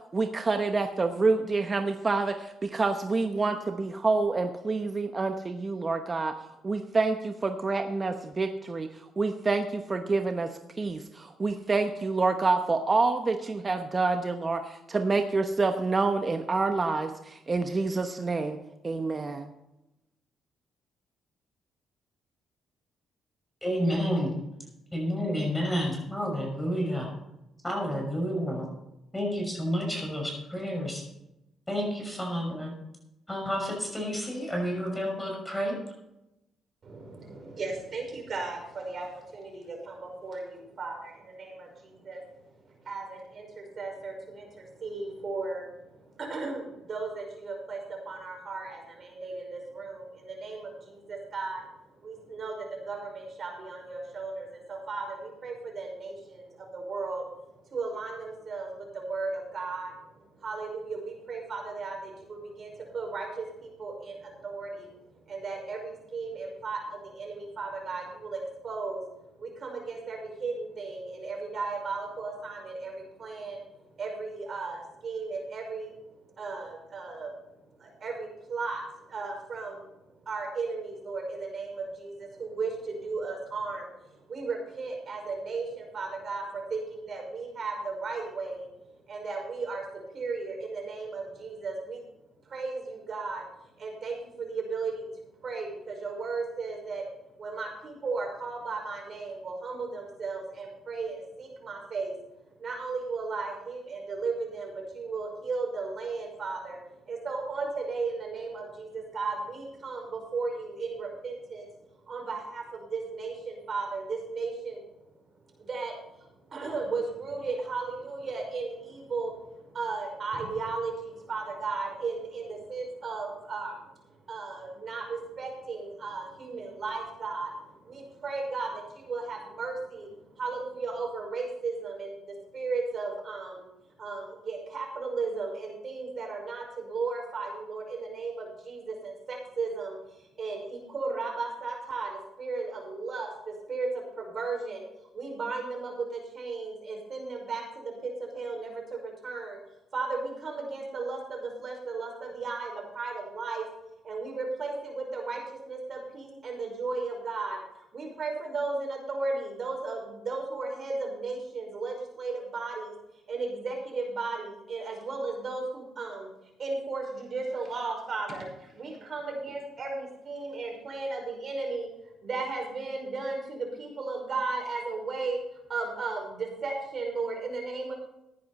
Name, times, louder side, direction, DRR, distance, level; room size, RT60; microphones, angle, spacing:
voice 1, 0.1-6.3 6.6-8.9 9.2-19.5, right 3 dB, 30° right, 6 dB, 1.0 m, -27 dB
voice 2, 23.6-24.3 24.9-27.1 27.6-28.7 29.1-31.0 31.7-32.7 33.3-35.8, equal, 10° left, 0 dB, 6.0 m, -30 dB
voice 3, 36.8-42.2 42.9-45.6 46.2-51.6 52.0-57.2 57.7-59.9 60.4-64.9 65.3-69.0 69.4-73.6 74.0-76.0 76.4-77.3 77.8-78.8 79.1-79.8 80.3-83.9 84.3-88.7 89.1-89.8 90.1-92.0 92.5-93.4 93.8-95.1 95.4-97.0 97.4-102.1 102.6-106.8 107.1-111.6 112.1-114.8 115.6-115.9 116.5-119.3 119.7-123.8 124.3-127.5 127.8-130.1 130.4-132.2 132.5-133.7 134.0-140.0 140.4-143.9 144.2-144.8 145.1-149.6 149.9-153.6 154.0-157.6 157.9-162.9 163.3-166.3 166.6-168.4 168.7-171.9 172.2-175.4 175.7-177.9, right 4 dB, 45° right, 1 dB, 5.5 m, -35 dB
15.0 x 10.5 x 4.2 m, 0.92 s
cardioid pair, 90°, 0 cm